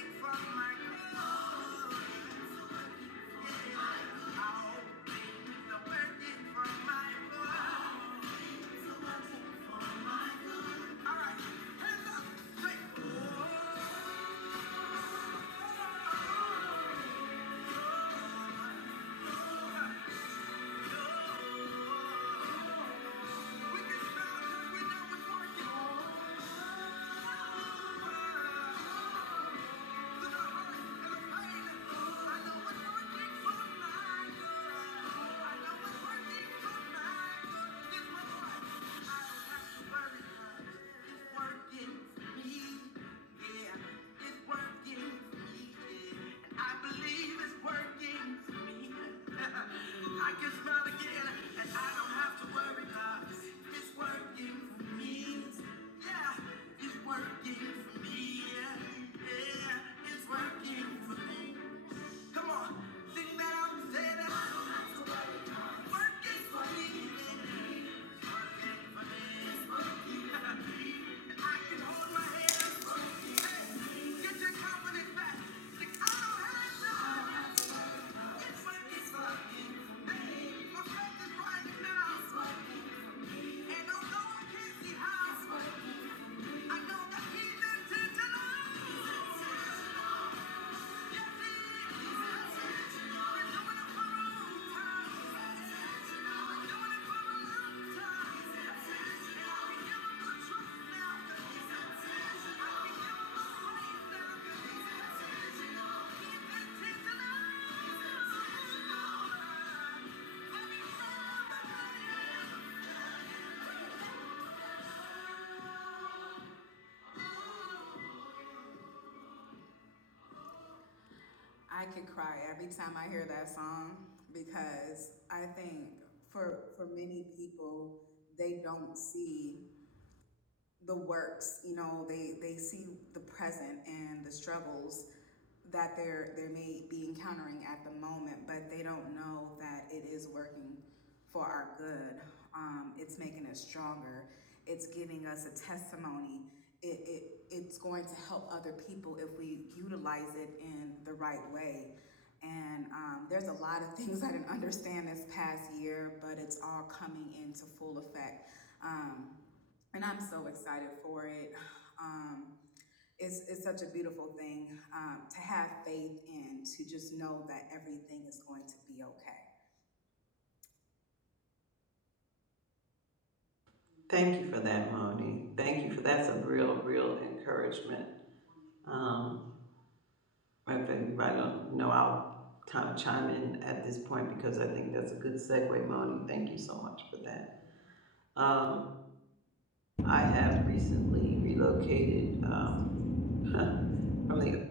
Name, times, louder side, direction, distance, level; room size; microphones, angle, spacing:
voice 1, 0.0-127.9 128.3-130.1 130.8-146.4 146.8-159.5 159.9-162.5 162.9-169.4 187.6-187.9, left 4 dB, 90° left, 3.3 m, -41 dB
sound 1, 71.7-79.0, left 8 dB, 50° left, 3.8 m, -42 dB
voice 2, 174.1-178.0 178.6-179.3 180.7-182.2 182.7-187.4 188.4-188.8 190.0-192.8 193.5-193.7 194.3-194.6, right 2 dB, 85° right, 5.9 m, -33 dB
voice 3, 190.0-194.5, left 1 dB, 35° left, 2.3 m, -33 dB
30.0 x 20.5 x 6.9 m
head